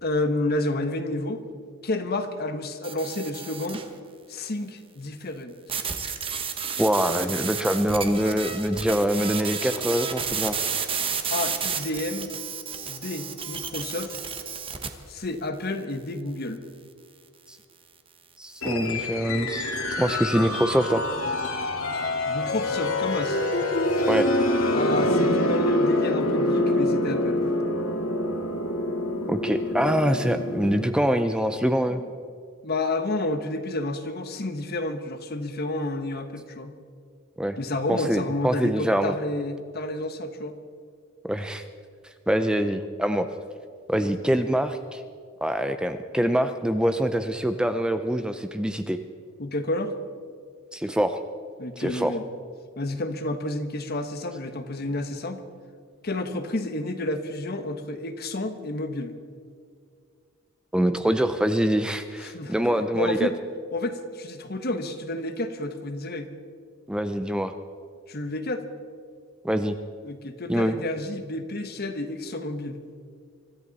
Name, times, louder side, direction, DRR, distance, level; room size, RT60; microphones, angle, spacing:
voice 1, 0.0-1.4 1.8-3.8 4.3-5.5 11.3-12.3 12.9-14.2 15.1-16.6 22.3-23.4 24.7-27.4 32.6-36.7 37.6-40.6 49.4-49.9 51.6-52.2 52.8-55.4 56.0-59.1 62.2-63.3 63.7-66.3 68.1-68.6 70.0-72.8, left 2 dB, 50° left, 8 dB, 1.2 m, -30 dB
sound 1, 2.8-3.9 5.7-14.9, right 6 dB, 25° right, 1.1 m, -31 dB
voice 2, 6.8-10.6 18.4-19.7 20.0-21.0 24.1-24.3 29.3-32.0 37.4-37.6 37.9-39.2 41.3-41.6 42.3-43.3 43.9-45.0 45.4-49.0 50.7-51.2 51.8-52.1 60.7-63.3 66.9-67.5 69.4-69.8 70.5-70.8, equal, 5° right, 8 dB, 0.5 m, -24 dB
sound 2, 18.6-30.9, left 1 dB, 85° left, 2.1 m, -26 dB
25.0 x 14.0 x 4.1 m, 2.2 s
head